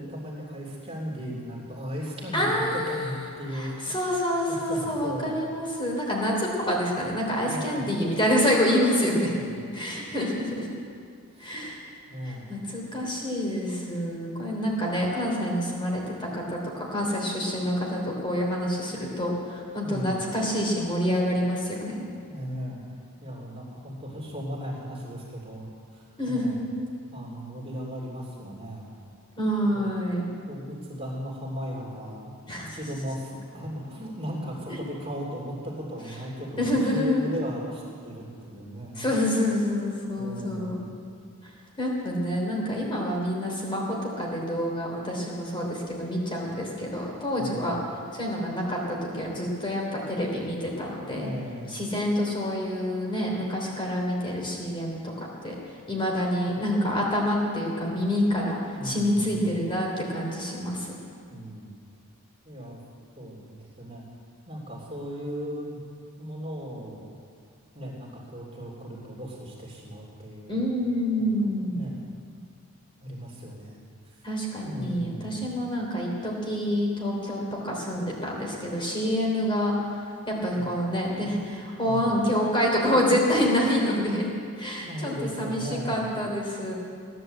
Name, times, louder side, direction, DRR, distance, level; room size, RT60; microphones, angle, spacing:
voice 1, 0.0-3.9 4.5-5.4 7.4-7.8 8.9-9.7 11.3-11.6 12.1-12.5 19.8-20.2 22.3-22.8 23.2-26.6 27.1-28.9 29.7-29.9 30.4-32.3 32.7-39.1 40.1-40.9 47.4-47.8 51.1-51.8 58.7-59.5 61.3-61.7 62.4-62.8 63.1-64.0 64.5-65.8 66.2-67.1 67.7-70.6 71.2-71.3 71.6-72.0 73.0-74.1 74.6-75.4 80.5-80.7 81.8-82.1 84.8-86.1, equal, 25° right, -3 dB, 3.3 m, -37 dB
voice 2, 2.3-3.1 3.5-9.3 9.7-10.7 11.4-11.8 12.2-22.0 26.2-26.9 29.4-30.3 32.5-32.7 34.7-34.8 36.6-37.3 38.9-40.8 41.8-47.8 48.1-51.3 51.7-55.5 55.9-58.6 58.8-60.9 70.5-71.9 74.2-84.3 84.6-86.7, equal, 20° left, -2 dB, 3.2 m, -27 dB
17.0 x 11.0 x 7.9 m, 2.3 s
head